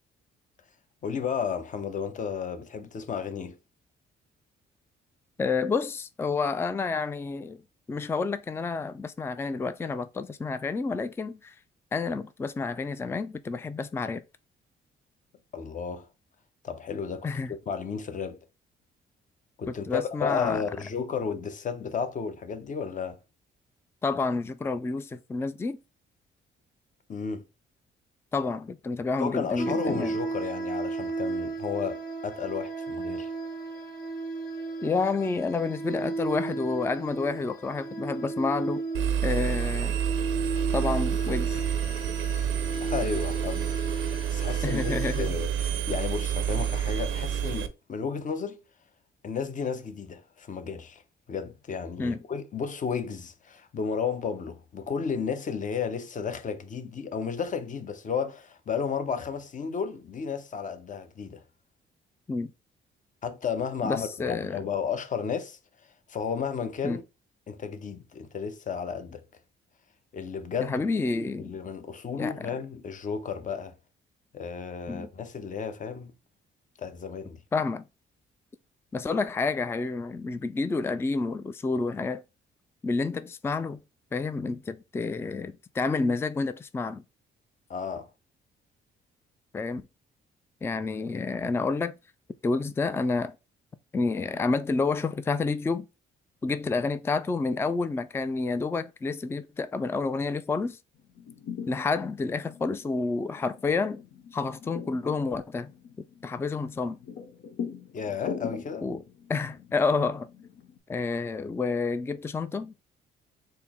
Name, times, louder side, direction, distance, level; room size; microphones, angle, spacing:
voice 1, 1.0-3.6 15.5-16.1 16.6-17.3 17.7-18.4 19.6-23.2 27.1-27.4 29.2-33.3 42.8-48.6 49.2-51.0 51.3-61.4 63.2-65.6 66.1-67.0 67.5-69.2 70.1-70.8 71.1-73.7 74.3-76.1 76.8-77.4 87.7-88.1 107.9-108.9, left 6 dB, 40° left, 0.7 m, -33 dB
voice 2, 5.4-7.6 7.9-11.5 11.9-14.2 17.2-17.5 19.7-20.6 24.0-25.8 28.3-30.1 34.8-38.8 39.2-40.0 40.7-41.6 44.6-45.3 52.0-52.2 62.3-62.5 63.8-64.6 66.8-67.0 70.6-71.5 72.2-72.5 74.9-75.1 77.5-77.8 78.9-82.2 82.8-83.8 84.1-87.0 89.5-89.9 90.6-91.9 92.4-93.4 93.9-95.9 96.4-100.8 101.7-104.0 104.3-105.7 106.2-107.0 108.8-109.0 109.3-110.3 110.9-112.7, left 4 dB, 10° left, 0.3 m, -29 dB
sound 1, 29.6-45.3, right 3 dB, 60° left, 1.6 m, -34 dB
Engine, 38.9-47.7, right 9 dB, 80° right, 0.5 m, -29 dB
sound 2, 101.0-110.8, left 7 dB, 80° left, 0.7 m, -42 dB
4.3 x 2.0 x 3.5 m
cardioid pair, 90°, 20 cm